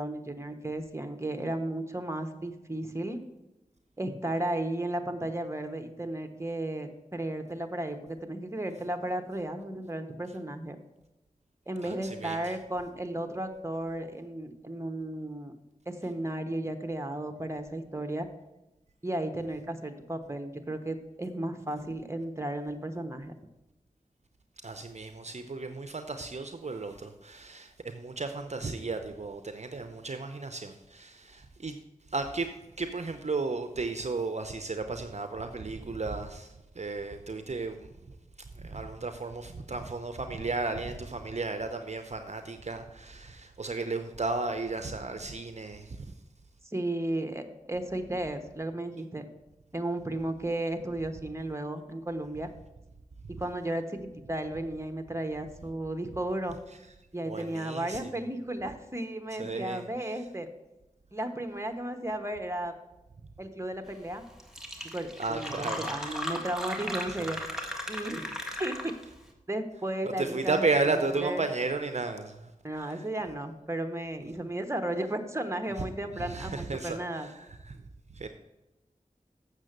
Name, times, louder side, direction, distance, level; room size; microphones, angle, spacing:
voice 1, 0.0-3.2 4.0-10.8 11.7-15.5 15.9-18.3 19.0-23.3 46.7-49.2 49.7-52.5 53.3-56.6 57.1-60.5 61.1-62.7 63.4-64.2 64.9-67.4 67.9-68.3 68.6-68.9 69.5-70.9 71.2-71.5 72.6-77.3, right 1 dB, 20° right, 1.1 m, -34 dB
voice 2, 11.8-12.6 24.6-31.8 32.1-37.9 38.5-46.1 57.3-58.1 59.4-60.2 64.8-64.9 65.2-66.2 67.1-67.3 70.2-73.1 75.8-75.9 76.2-77.8 78.1-78.3, right 3 dB, 50° right, 0.6 m, -34 dB
Fill (with liquid), 64.1-64.2 64.4-69.2, equal, 5° right, 1.6 m, -37 dB
7.4 x 6.6 x 6.6 m
cardioid pair, 40°, 15 cm